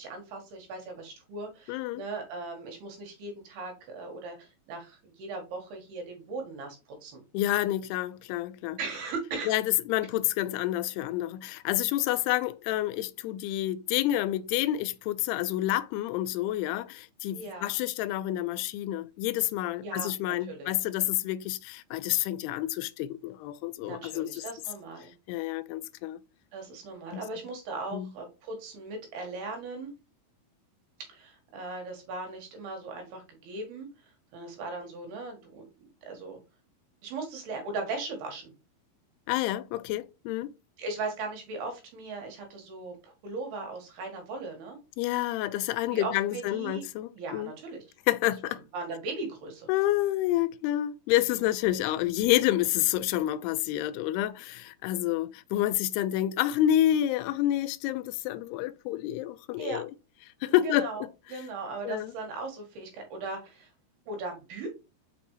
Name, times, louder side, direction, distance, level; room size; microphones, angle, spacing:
voice 1, 0.0-6.8 7.0-7.2 8.8-9.5 17.3-17.7 19.8-20.1 20.5-20.7 23.8-25.1 26.5-29.9 31.1-35.7 36.0-36.4 37.0-38.5 40.8-44.8 45.9-46.9 47.1-47.8 48.7-49.7 59.6-59.8 60.5-63.7 64.1-64.7, right 3 dB, 80° right, 3.7 m, -38 dB
voice 2, 1.7-2.0 7.3-8.8 9.5-24.4 25.3-26.2 27.1-27.2 27.9-28.1 39.3-40.5 45.0-47.5 48.1-48.6 49.7-59.9 60.4-60.9 61.9-62.1, left 14 dB, 90° left, 2.6 m, -28 dB
6.0 x 5.2 x 3.1 m
omnidirectional pair, 4.5 m